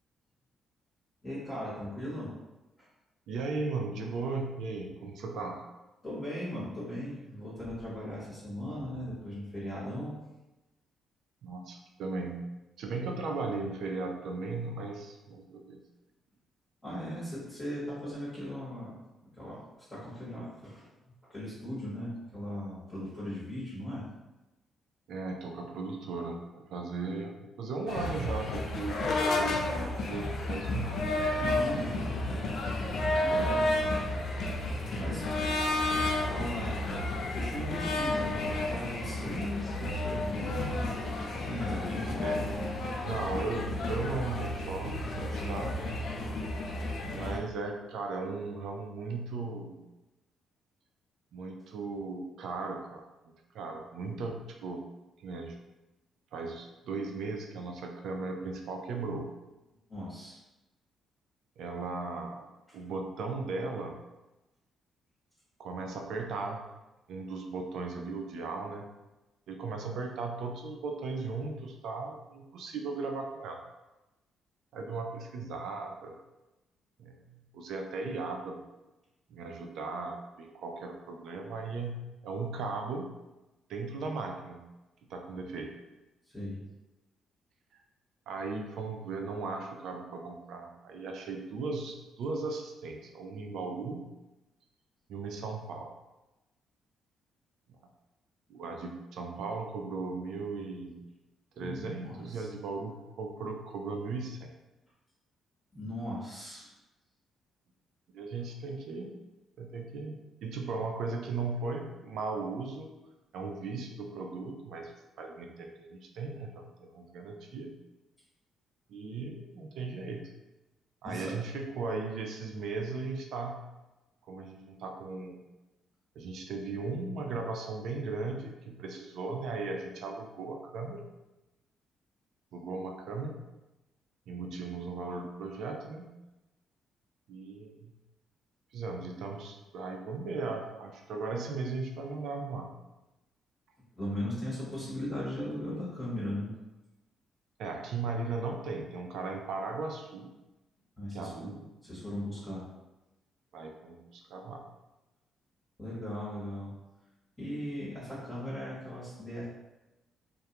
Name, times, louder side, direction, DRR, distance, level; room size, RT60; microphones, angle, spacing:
voice 1, 1.2-2.3 2.8-2.9 6.0-10.1 16.8-19.0 19.4-19.6 19.9-20.9 21.2-24.1 31.4-32.7 33.2-33.7 35.0-35.2 36.1-41.0 41.4-42.7 45.3-45.6 59.9-60.4 62.7-62.8 86.3-86.6 101.6-102.5 105.7-106.7 121.0-121.3 144.0-146.5 151.0-151.5 151.8-152.7 155.8-156.7 157.4-159.5, left 1 dB, 20° left, -9 dB, 1.0 m, -38 dB
voice 2, 3.3-5.7 11.4-12.5 12.8-15.8 25.1-29.0 29.3-31.1 42.2-42.5 43.0-45.7 47.1-49.8 51.3-54.8 55.2-55.5 56.3-59.3 61.6-62.5 62.7-64.0 65.6-66.7 67.1-68.9 69.5-73.6 74.7-76.2 77.0-78.6 79.3-83.1 83.7-84.7 85.1-85.7 88.3-94.1 95.1-95.9 98.5-101.1 101.6-104.5 108.1-109.2 109.6-112.9 113.3-114.9 115.2-117.7 118.9-120.3 121.0-123.6 124.3-125.4 126.2-131.0 132.5-133.4 134.3-136.1 137.3-137.9 138.7-142.7 147.6-150.3 151.1-151.7 153.5-154.6, right 3 dB, 75° right, 3 dB, 0.4 m, -37 dB
sound 1, 27.9-47.4, left 2 dB, 60° left, 0.4 m, -32 dB
2.3 x 2.2 x 2.8 m, 1.0 s
cardioid pair, 90°, 0 cm